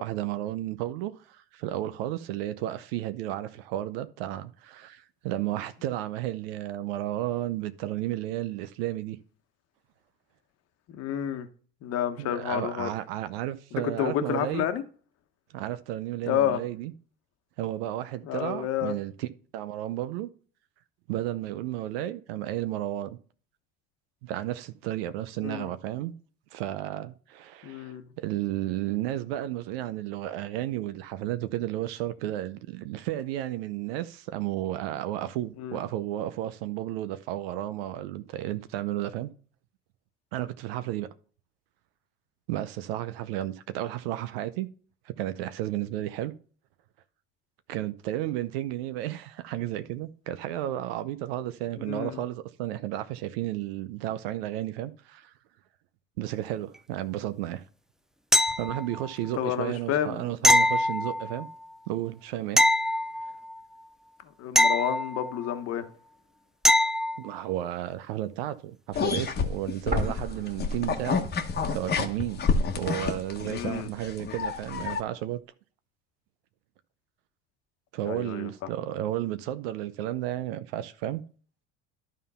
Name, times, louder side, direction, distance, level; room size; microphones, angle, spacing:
voice 1, 0.0-9.2 12.2-14.7 15.5-16.9 17.6-19.3 19.5-20.3 21.1-23.2 24.2-26.1 26.5-39.3 40.3-41.1 42.5-44.7 45.1-46.3 47.7-55.3 56.2-57.6 58.6-61.5 61.9-62.6 67.2-71.3 71.7-72.4 72.8-75.4 77.9-81.2, right 13 dB, 80° right, 0.6 m, -33 dB
voice 2, 10.9-11.5 11.8-12.9 13.7-14.8 16.3-16.6 18.2-18.9 25.4-25.7 27.6-28.0 35.6-35.8 51.9-52.2 59.4-60.3 64.4-65.9 73.4-73.9 78.0-78.5, left 10 dB, 55° left, 1.1 m, -30 dB
sound 1, 58.3-59.1 60.4-61.5 62.6-63.6 64.5-65.6 66.6-67.3 70.0-70.1, equal, ahead, 0.4 m, -23 dB
sound 2, 68.9-75.0, left 5 dB, 35° left, 1.1 m, -29 dB
sound 3, 69.9-71.9 72.1-72.2 73.0-73.9, right 2 dB, 30° right, 2.0 m, -38 dB
11.0 x 3.7 x 5.5 m
supercardioid pair, 85°, 29 cm